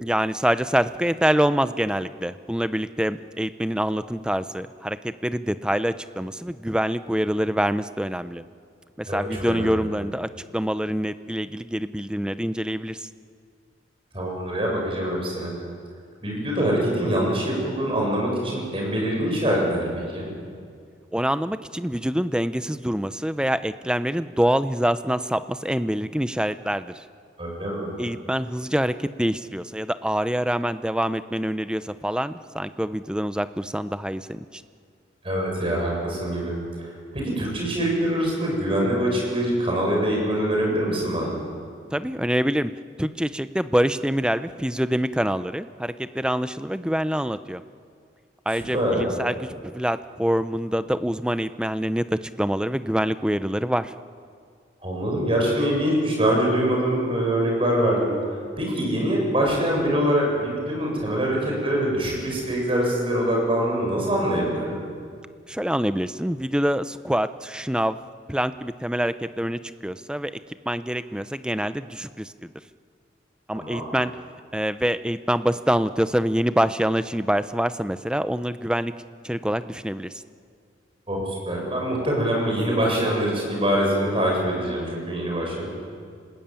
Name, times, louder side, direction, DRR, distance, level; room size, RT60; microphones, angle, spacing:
voice 1, 0.0-8.4 9.0-13.1 21.1-27.0 28.0-34.6 41.9-42.7 43.0-47.6 48.5-53.9 65.5-68.0 68.3-70.3 70.7-72.5 73.5-74.1 74.5-78.9 79.2-80.1, equal, 5° right, 12 dB, 0.6 m, -25 dB
voice 2, 9.1-9.8 14.1-15.5 16.2-20.3 27.4-27.9 35.2-36.5 36.8-41.4 48.7-49.0 54.8-58.1 58.6-64.8 73.5-73.9 81.1-85.9, right 1 dB, 30° right, -1 dB, 7.1 m, -24 dB
27.5 x 20.0 x 8.9 m, 2.2 s
head